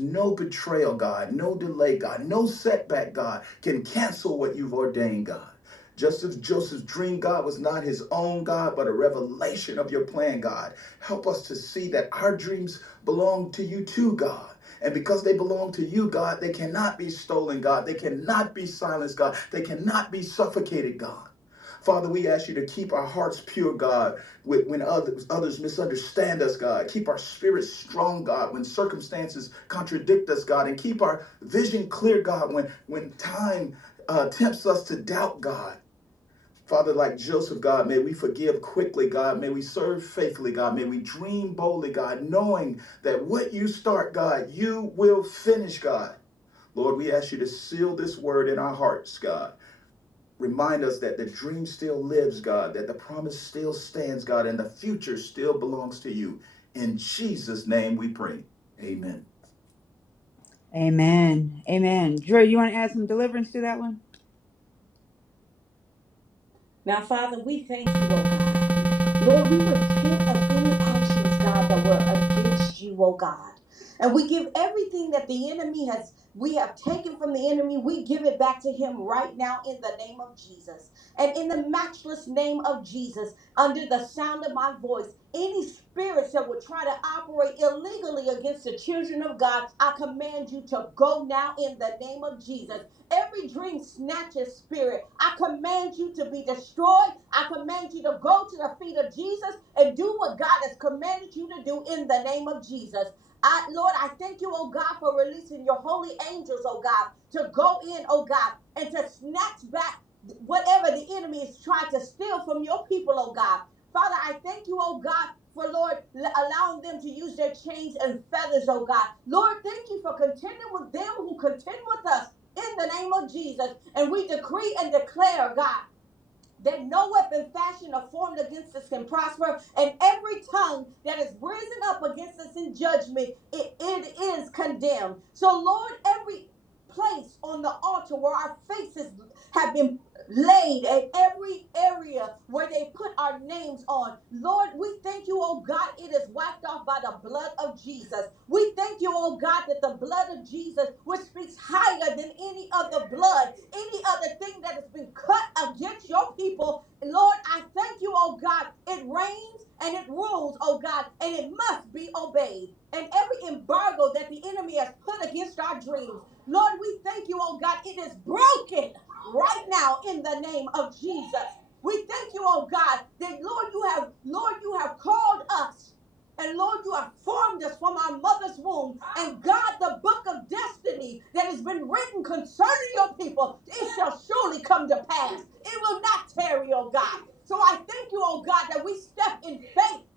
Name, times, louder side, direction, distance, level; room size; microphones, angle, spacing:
voice 1, 0.0-21.3 21.5-35.8 36.7-46.2 46.7-49.8 50.4-58.4 58.8-59.2, left 2 dB, 60° left, 2.6 m, -26 dB
voice 2, 60.7-64.0, left 3 dB, 30° left, 0.4 m, -21 dB
voice 3, 66.9-76.0 76.3-83.3 83.6-85.1 85.3-92.8 93.1-103.1 103.4-107.1 107.3-108.5 108.8-109.9 110.2-113.6 113.9-115.3 115.6-122.3 122.6-125.8 126.6-136.4 136.9-139.2 139.5-139.9 140.3-156.7 157.0-162.7 162.9-166.2 166.5-171.5 171.8-175.9 176.4-187.2 187.5-190.0, right 4 dB, 60° right, 1.7 m, -26 dB
sound 1, 67.9-72.7, right 1 dB, 20° right, 0.6 m, -22 dB
11.0 x 5.1 x 2.5 m
cardioid pair, 65°, 7 cm